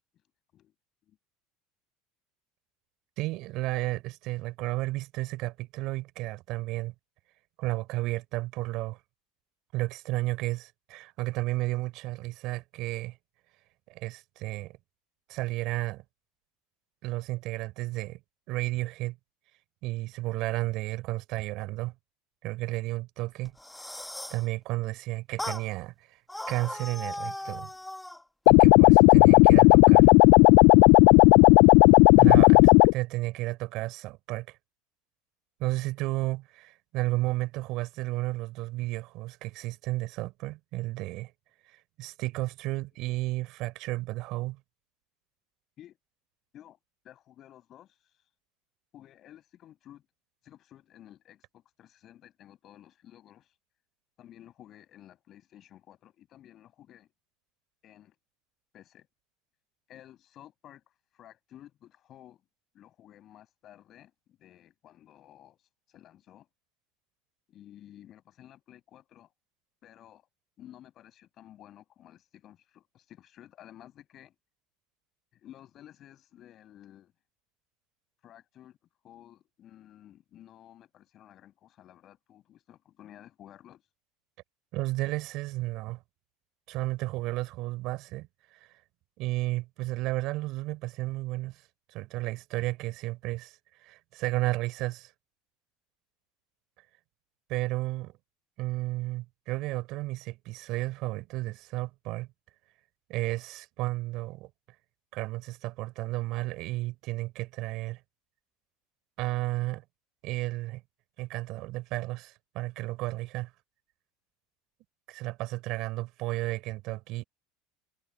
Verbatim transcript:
Sí, la, este, recuerdo haber visto ese capítulo y quedar también con la boca abierta por lo, lo extraño que es. Aunque también me dio mucha risa que este saliera los integrantes de Radiohead y se burlaran de él cuando estaba llorando. Creo que le dio un toque. También cuando decía que tenía cáncer en el recto y que por eso tenía que ir a tocar. No, tenía que ir a tocar a South Park. No sé si tú en algún momento jugaste alguno de los dos videojuegos que existen de South Park, el de Stick of Truth y Fractured But Whole. Y yo ya jugué los dos. Jugué el Stick of Truth, Stick of Truth en el Xbox trescientos sesenta y tengo todos los logros. También lo jugué en la PlayStation cuatro y también lo jugué en P C. El South Park Fractured But Whole lo jugué más tarde de cuando se lanzó y me lo pasé en la Play cuatro, pero no me pareció tan bueno como el Stick of, Stick of Truth, además de que los D L Cs del Fractured But Whole mmm, no me parecieron una gran cosa. La verdad, ¿tú tuviste la oportunidad de jugarlos? Los D L Cs no, solamente jugué los juegos base y pues la verdad los dos me parecieron muy buenos, sobre todo la historia que siempre es, te saca unas risas. Pero mmm, creo que otro de mis episodios favoritos de South Park es cuando Carmen se está portando mal y tienen que traer a el encantador de perros para que lo corrija, que se la pasa tragando pollo de Kentucky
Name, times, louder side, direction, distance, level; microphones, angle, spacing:
voice 1, 3.2-6.9 7.6-9.0 9.7-13.2 13.9-14.8 15.3-16.0 17.0-18.2 18.5-19.2 19.8-21.9 22.4-23.5 23.8-23.9 24.3-26.2 26.5-27.7 28.5-30.1 32.2-34.6 35.6-41.3 41.7-44.6 84.7-86.0 86.7-88.3 88.5-88.7 89.2-91.6 91.9-95.1 97.5-98.1 98.6-102.3 103.1-104.5 105.1-108.0 109.2-109.8 110.2-110.8 111.2-113.5 115.1-117.2, right 19 dB, 55° right, 4.2 m, -32 dB
sound 1, 23.5-24.5 25.4-25.7 26.3-28.2, left 1 dB, 5° left, 1.1 m, -37 dB
sound 2, 28.5-32.9, left 25 dB, 65° left, 0.3 m, -15 dB
voice 2, 47.0-48.0 48.9-50.1 50.4-53.5 54.2-57.1 57.8-58.2 58.7-59.1 59.9-60.8 61.1-62.4 62.7-65.6 65.9-66.5 67.5-69.3 69.8-70.3 70.6-74.3 75.3-77.1 78.2-78.8 79.0-83.8, left 12 dB, 40° left, 7.3 m, -53 dB
cardioid pair, 150°, 0 cm